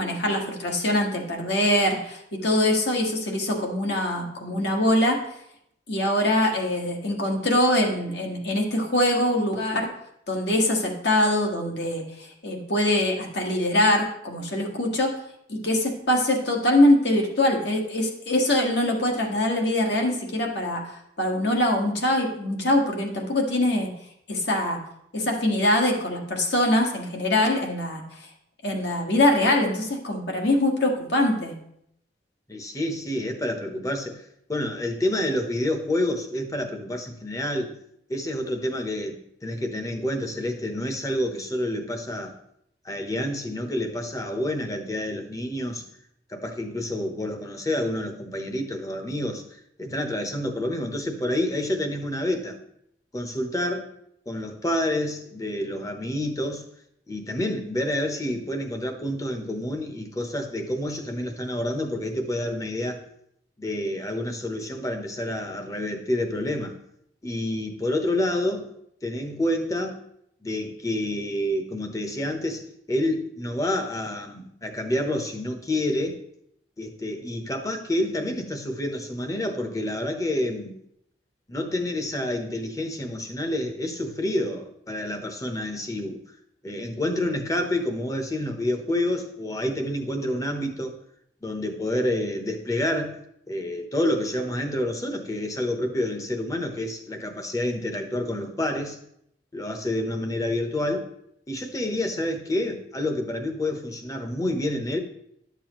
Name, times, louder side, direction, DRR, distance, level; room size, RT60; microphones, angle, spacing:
voice 1, 0.0-5.2 5.9-9.9 10.3-15.2 15.5-23.9 24.3-24.8 25.1-28.0 28.6-31.5, left 1 dB, 65° left, 0 dB, 1.7 m, -23 dB
voice 2, 32.5-37.7 38.1-42.3 42.8-45.8 46.3-49.4 49.8-52.6 53.1-53.9 54.3-56.6 57.1-63.0 63.6-66.7 67.2-68.7 69.0-70.0 70.4-76.2 76.8-80.7 81.5-86.2 86.6-91.0 91.4-93.1 93.5-99.0 99.5-101.1 101.5-105.0, left 1 dB, 20° left, 5 dB, 0.9 m, -28 dB
11.5 x 7.0 x 3.1 m, 0.74 s
head